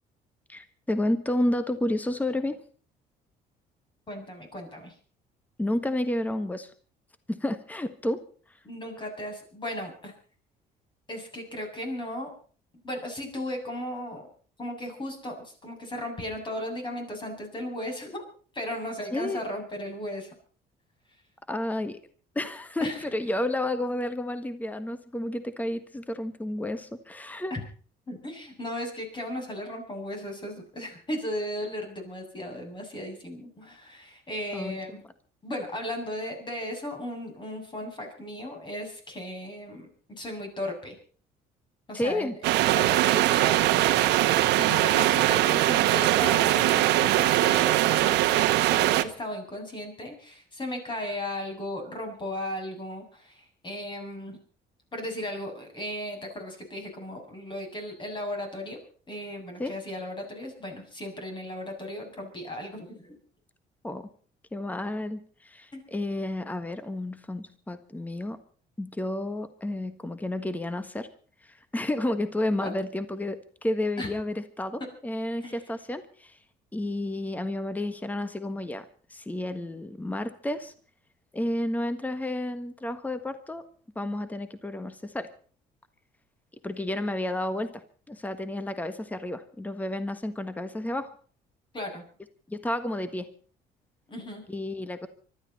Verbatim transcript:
Te cuento un dato curioso sobre mí. Cuéntame, cuéntame. Nunca me he quebrado un hueso. ¿Tú? Nunca te has... Bueno, es que creo que no. Bueno, sí tuve como, como que justo, como que se rompieron todos los ligamentos antes del hueso, pero no se alcanza a ¿Qué? romper el hueso. Ay, pero yo hablaba como de algo más liviano, así como que te caíste y se te rompió un hueso. No, es que que a uno se le rompa un hueso, eso, es- eso debe doler demasiado, demasiadísimo. Oh, qué Eh, mal. bueno, hablando de, de eso, un, un fun fact mío es que soy muy torpe. O sea, en, Sí, en ejercicios. Estado inconsciente, se me cae algo, rompo algo. em, por decir algo, eh, ¿te acuerdas que te dije como lo de que el, el laboratorio, eh, bueno, que sí. hacía laboratorios? Bueno, siempre en el laboratorio rompía algo. Oh, qué mal. Eh, a ver, un fun fact mío. Yo eh, como que no quería nacer. Como que estuve más del What? tiempo que, que debería haber estado en gestación. Y a mi mamá le dijeron así como ya, si el martes eh, no entras en trabajo de parto, vamos a tener que programar cesárea. Y porque yo no me había dado vuelta, o sea, tenía la cabeza hacia arriba y los bebés nacen con la cabeza hacia abajo. Claro. Yo, yo estaba como de pie Ujú. y la cosa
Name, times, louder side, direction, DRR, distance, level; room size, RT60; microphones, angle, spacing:
voice 1, 0.5-2.6 5.6-6.7 7.3-8.2 19.1-19.4 21.5-22.0 22.3-27.5 34.5-34.8 41.9-42.3 59.6-59.7 63.8-64.1 64.5-68.4 68.8-71.1 71.4-76.4 76.7-78.8 79.1-80.7 81.3-83.7 83.9-85.3 86.6-91.1 92.5-93.3 94.5-95.1, left 1 dB, 10° left, 10 dB, 1.4 m, -31 dB
voice 2, 4.1-4.9 8.7-10.1 11.1-12.3 12.8-14.2 14.6-18.2 18.5-20.3 22.8-23.0 27.5-27.6 28.1-34.9 35.4-41.0 41.9-42.3 42.6-54.4 54.9-58.8 59.1-63.2 65.7-65.8 72.6-72.7 74.0-74.1 75.4-75.6 91.7-92.0 94.1-94.4, left 1 dB, 30° left, 3 dB, 7.3 m, -36 dB
sound 1, 42.4-49.0, right 15 dB, 85° right, 1.2 m, -22 dB
25.0 x 13.0 x 4.2 m, 0.42 s
cardioid pair, 110°, 17 cm